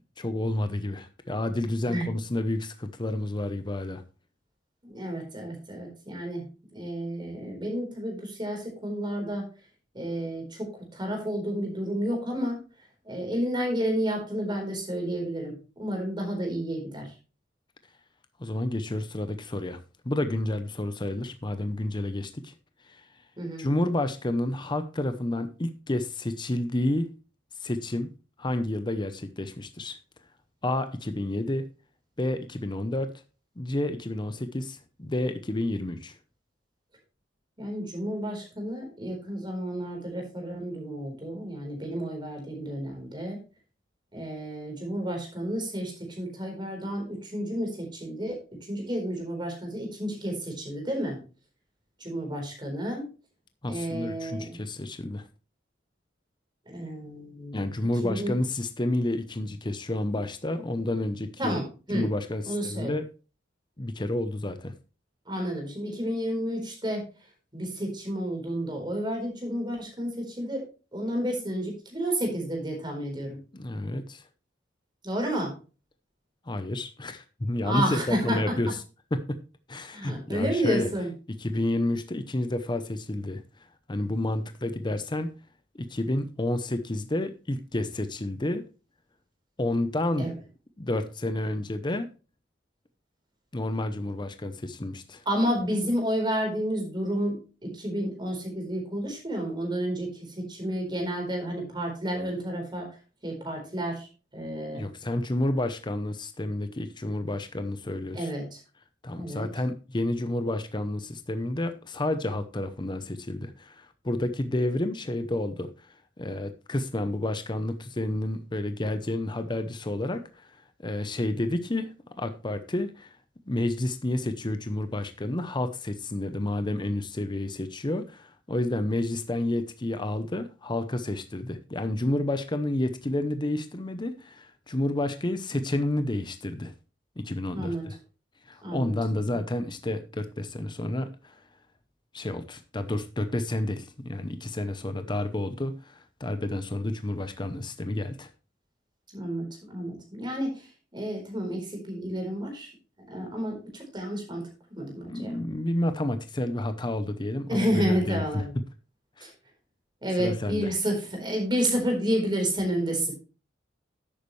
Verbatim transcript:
çok olmadı gibi. Bir adil düzen konusunda büyük sıkıntılarımız var gibi hala. Evet, evet, evet. Yani, eee, benim tabii bu siyasi konularda, eee, çok taraf olduğum bir durum yok ama, eee, elinden geleni yaptığını ben de söyleyebilirim. Umarım daha da iyiye gider. O zaman geçiyoruz sıradaki soruya. Bu da güncel bir soru sayılır. Madem güncele geçtik. Hı hı. Cumhurbaşkanının halk tarafından ilk kez seçildiği seçim hangi yılda gerçekleşmiştir? A iki bin yedi, B iki bin on dört, C iki bin on sekiz, D iki bin yirmi üç. Yani Cumhurbaşkanı yakın zamanlarda referandum oldu. Yani benim oy verdiğim dönemde. Eee Cumhurbaşkanını seçtik. Şimdi Tayyip Erdoğan üçüncü mü seçildi? Üçüncü kez mi Cumhurbaşkanı? İkinci kez seçildi değil mi? Cumhurbaşkanı. Aslında üçüncü Eee kez seçildi. eee, Yani Cumhurbaşkanı iki bin sistemiyle ikinci kez şu an başta. Ondan önceki Tamam. Hı, Cumhurbaşkanı onu söyle. sisteminde bir kere oldu zaten. Anladım. Şimdi iki bin yirmi üçte bir seçim olduğunda oy verdik, Cumhurbaşkanı seçildi. Ondan beş sene önce iki bin on sekizdir diye tahmin ediyorum. Evet. Doğru mu? Hayır. Yanlış Ah. hesaplama yapıyorsun. Öyle Yani mi şöyle diyorsun? iki bin yirmi üçte ikinci defa seçildi. Hani bu mantıkla gidersen iki bin on sekizde ilk kez seçildi. Ondan Evet. dört sene önce de normal Cumhurbaşkanı seçilmişti. Ama bizim oy verdiğimiz durum iki bin on sekiz diye konuşmuyor mu? Ondan önceki seçimi genelde hani partiler ön tarafa şey partiler eee, Yok, sen Cumhurbaşkanlığı sistemindeki ilk Cumhurbaşkanını söylüyorsun. evet. Tamam, Evet. zaten yeni Cumhurbaşkanlığı sisteminde sadece halk tarafından seçildi. Buradaki devrim şeyde oldu. Ee, kısmen bu başkanlık düzeninin böyle geleceğinin habercisi olarak e, şey dedi ki AK Parti, meclis niye seçiyor Cumhurbaşkanını? Halk seçsin dedi madem en üst seviyeyi seçiyor. O yüzden meclisten yetkiyi aldı, halka seçtirdi. Yani Cumhurbaşkanının yetkilerini değiştirmedi, Cumhurbaşkanı seçenini değiştirdi iki bin on dörtte. Anladım. Ondan Anladım. da zaten işte dört beş sene sonra şey oldu. Daha doğrusu dört beş sene değil. Yani iki sene sonra darbe oldu. Darbeden sonra da Cumhurbaşkanlığı sistemi geldi. Anladım, anladım. Yani e, tamam eksik bilgilerim var. E, ama çok da yanlış mantık kurmadım bence ya. Bir matematiksel bir hata oldu diyelim. Ama buyurun Evet diyelim. abi. Sıra Evet sende. bir sıfır bir sıfır diyebiliriz, sen öndesin.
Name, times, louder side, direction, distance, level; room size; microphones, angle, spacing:
voice 1, 0.2-4.0 18.4-22.5 22.9-23.0 23.6-27.1 27.6-28.1 28.4-30.0 30.6-31.7 32.2-33.1 33.6-36.2 53.6-55.3 57.5-61.6 61.9-63.0 63.8-64.7 73.5-74.2 76.5-78.8 79.1-79.4 79.7-80.9 81.3-83.4 83.9-85.3 85.7-88.6 89.6-90.3 90.8-92.1 93.5-95.2 104.7-108.3 109.0-115.9 116.2-120.6 120.8-123.2 123.5-136.7 137.2-138.0 138.5-141.4 142.1-148.3 155.1-158.6 159.2-159.3 160.2-160.7, left 1 dB, 25° left, 0.8 m, -30 dB
voice 2, 4.8-6.4 6.7-9.5 9.9-12.6 13.0-15.5 15.8-17.1 23.4-23.7 37.6-43.4 44.1-48.4 48.7-51.2 52.0-53.1 53.6-54.6 56.7-57.7 58.0-58.3 61.4-62.1 62.5-62.9 65.3-67.1 67.5-70.6 70.9-73.4 75.0-75.5 77.6-78.5 79.9-81.1 90.2-90.3 95.3-102.9 103.2-104.1 104.3-104.8 108.1-108.6 109.2-109.5 137.5-137.9 138.6-139.0 149.1-150.7 150.9-152.7 153.1-154.4 154.7-155.4 157.5-158.5 159.2-159.3 160.0-163.1, equal, 25° right, 4.2 m, -31 dB
11.0 x 8.6 x 3.2 m
head